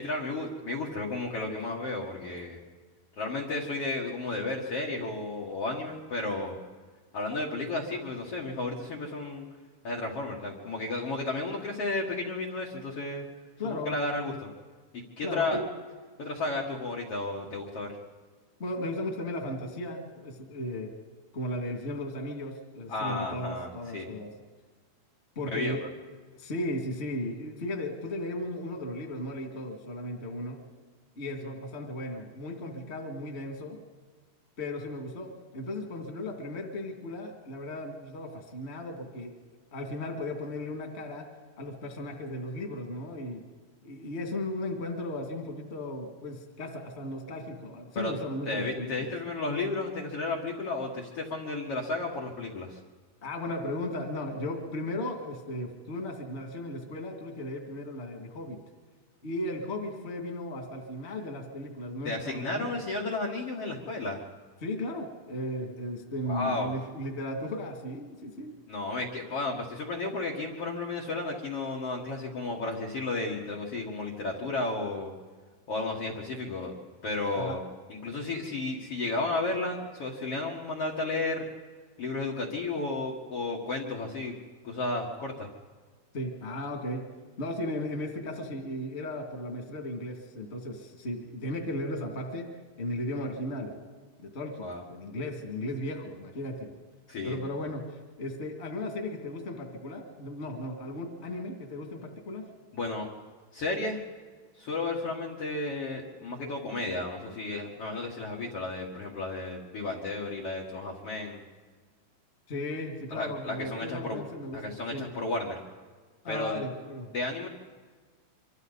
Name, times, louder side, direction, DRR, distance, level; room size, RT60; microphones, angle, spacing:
voice 1, 0.0-2.6 3.2-6.6 7.1-9.5 9.8-13.3 13.6-14.5 14.9-15.6 16.2-18.0 22.9-24.1 25.5-25.7 47.9-48.1 48.4-52.8 62.0-64.2 66.2-66.7 68.7-75.1 75.7-76.7 77.0-77.6 77.9-81.5 82.0-84.4 84.6-85.5 94.6-94.8 97.1-97.4 102.7-103.1 103.5-104.0 104.6-111.4 113.1-114.2 114.5-115.6 116.3-116.6 117.1-117.5, left 2 dB, 90° left, -2 dB, 1.3 m, -33 dB
voice 2, 13.6-13.9 15.2-15.6 18.6-20.9 21.3-24.3 25.3-25.8 26.4-30.6 31.1-33.8 34.6-35.3 35.5-39.3 39.7-41.2 41.6-43.4 43.8-49.1 53.2-58.6 59.2-62.8 64.6-68.6 77.3-77.6 86.1-87.0 87.4-92.4 92.8-93.7 94.2-96.7 97.2-102.4 112.5-114.6 114.9-115.0 116.2-117.1, left 1 dB, 35° left, 2 dB, 1.0 m, -36 dB
25.5 x 25.0 x 4.1 m, 1.5 s
omnidirectional pair, 5.5 m